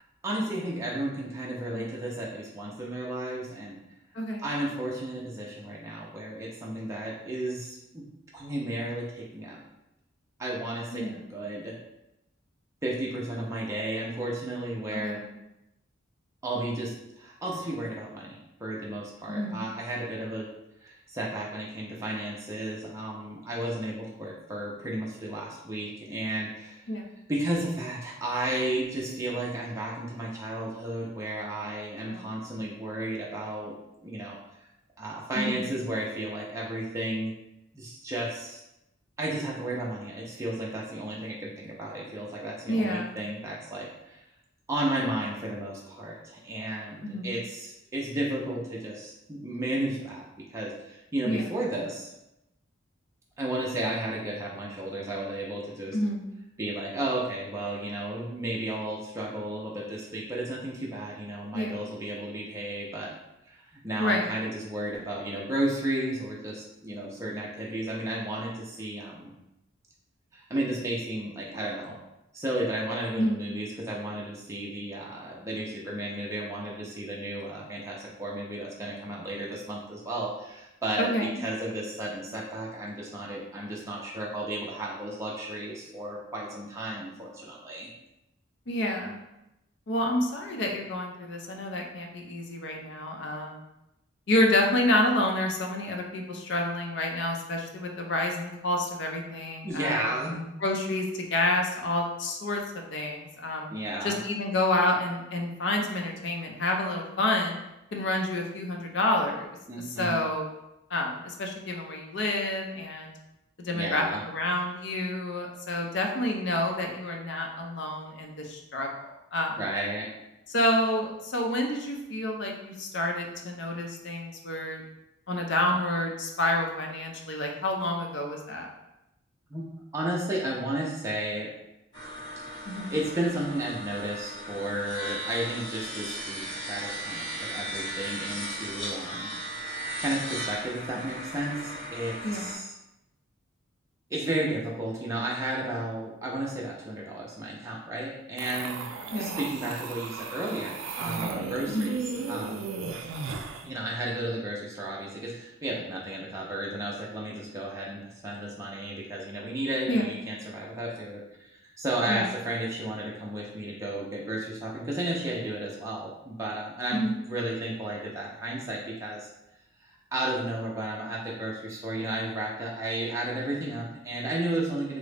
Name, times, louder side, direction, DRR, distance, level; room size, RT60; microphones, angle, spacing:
voice 1, 0.2-3.8 4.4-8.1 8.3-9.6 10.4-11.7 12.8-15.2 16.4-20.5 20.8-26.8 27.3-33.7 34.0-34.4 35.0-37.3 37.7-38.6 39.2-44.2 44.7-52.1 53.4-56.0 56.6-63.1 63.4-69.3 70.3-72.0 72.3-87.9 99.6-100.4 103.7-104.2 109.7-110.1 113.7-114.2 119.6-120.1 129.5-131.5 132.5-139.3 139.8-142.7 144.1-148.8 149.2-152.0 152.3-152.7 153.6-169.3 169.8-175.0, right 1 dB, 15° right, -4 dB, 0.5 m, -33 dB
voice 2, 4.1-4.5 10.9-11.2 14.9-15.4 19.3-19.7 26.9-27.1 32.0-32.2 35.3-35.6 42.7-43.2 47.0-47.4 51.3-51.4 55.9-56.2 61.5-61.8 64.0-64.3 73.2-73.4 81.0-81.4 88.7-89.2 89.9-93.6 94.3-102.6 102.9-103.7 104.0-107.6 107.9-109.5 109.9-110.5 110.9-113.1 113.6-119.6 120.5-124.8 125.3-128.7 132.7-132.9 142.2-142.5 149.1-149.4 151.7-152.0 159.9-160.0 162.1-162.3 166.9-167.2, left 1 dB, 60° left, 2 dB, 0.5 m, -29 dB
sound 1, 131.9-142.5, right 1 dB, 25° left, 1.0 m, -37 dB
sound 2, 148.4-153.7, right 4 dB, 90° right, 0.3 m, -35 dB
3.6 x 2.0 x 3.3 m, 0.89 s
head